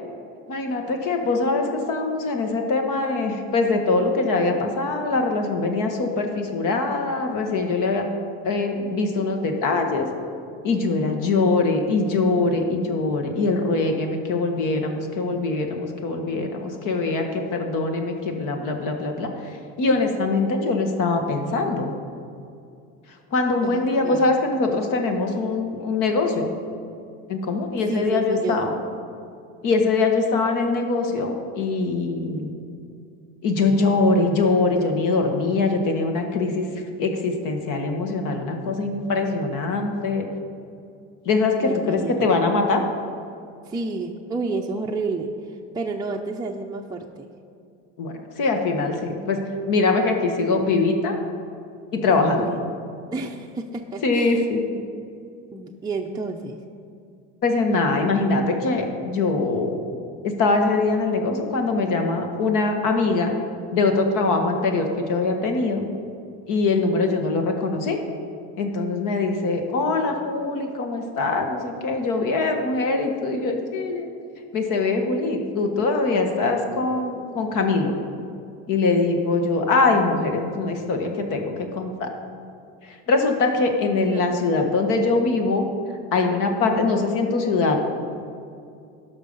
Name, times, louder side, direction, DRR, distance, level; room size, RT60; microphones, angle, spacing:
voice 1, 0.5-8.0 8.4-10.1 10.6-21.9 23.3-26.5 27.3-28.7 29.6-32.5 33.4-36.7 37.0-40.3 41.2-42.8 48.0-49.4 49.6-51.2 51.9-52.6 54.0-54.8 57.4-59.7 60.4-63.3 63.7-65.9 66.5-68.0 68.6-74.1 74.5-78.0 78.7-82.1 82.8-85.6 86.1-87.8, left 3 dB, 60° left, 4 dB, 1.5 m, -23 dB
voice 2, 11.3-11.7 23.6-24.3 27.9-28.7 41.6-42.3 43.7-47.3 52.1-52.8 53.1-54.5 55.5-56.6 83.9-84.3, right 3 dB, 10° right, 0 dB, 0.6 m, -31 dB
12.0 x 5.7 x 5.4 m, 2.5 s
supercardioid pair, 95°, 36 cm